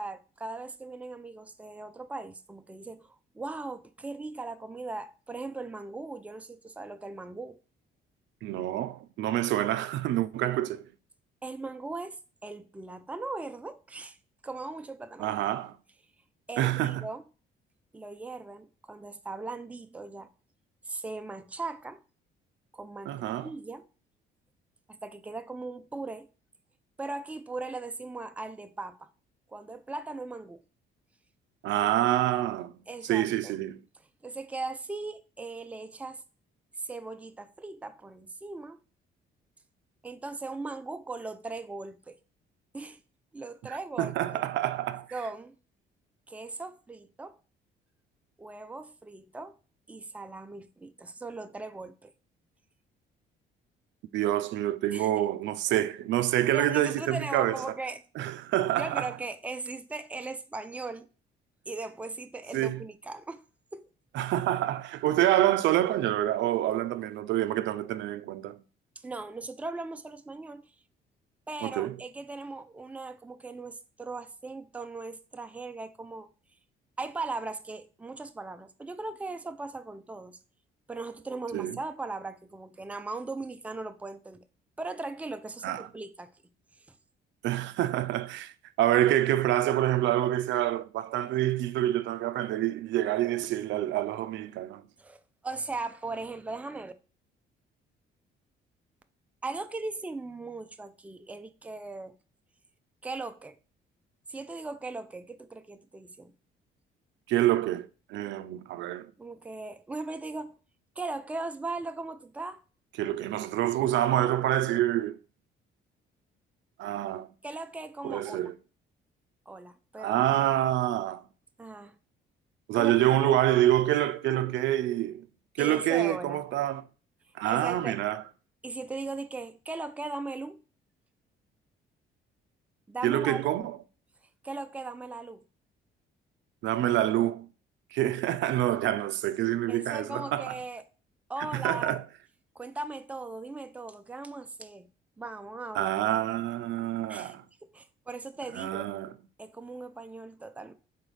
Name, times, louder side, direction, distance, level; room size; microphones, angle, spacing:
voice 1, 0.0-7.6 11.4-12.2 12.4-14.2 14.4-15.4 16.5-17.2 17.9-20.3 20.9-22.0 22.7-23.9 24.9-26.3 27.0-29.1 29.5-30.6 32.9-33.5 34.2-36.2 36.8-38.8 40.0-42.2 42.7-43.0 43.3-44.4 45.1-45.6 46.3-47.4 48.4-49.6 49.9-52.1 54.9-55.1 56.5-58.0 58.6-61.1 61.7-63.4 63.7-63.9 69.0-70.6 71.5-76.3 77.0-80.4 80.9-84.4 84.8-86.3 86.9-87.0 95.0-96.9 99.4-102.2 103.0-103.6 104.3-106.3 109.2-110.6 111.0-112.6 117.4-118.5 119.5-120.2 121.6-122.0 122.8-123.4 125.6-126.4 127.5-128.0 128.6-130.6 132.9-133.5 134.4-135.4 139.7-140.8 141.3-142.0 142.6-144.9 145.2-145.9 147.1-147.4 147.6-148.8 149.4-150.7, right 3 dB, 5° right, 0.4 m, -38 dB
voice 2, 8.4-10.8 15.2-15.7 16.6-17.1 23.1-23.5 31.6-32.7 33.0-33.8 43.6-45.1 54.1-57.6 58.2-59.2 62.5-62.8 64.1-68.6 71.6-72.0 81.5-81.8 85.6-85.9 87.4-88.5 88.8-94.8 107.3-109.1 113.0-115.2 116.8-117.3 118.0-118.5 120.0-121.2 122.7-125.3 125.6-126.8 127.4-128.2 133.0-133.8 136.6-137.5 137.9-140.6 141.5-142.0 145.7-147.4 148.6-149.1, right 13 dB, 70° right, 0.4 m, -27 dB
4.0 x 3.9 x 3.2 m
cardioid pair, 90°, 19 cm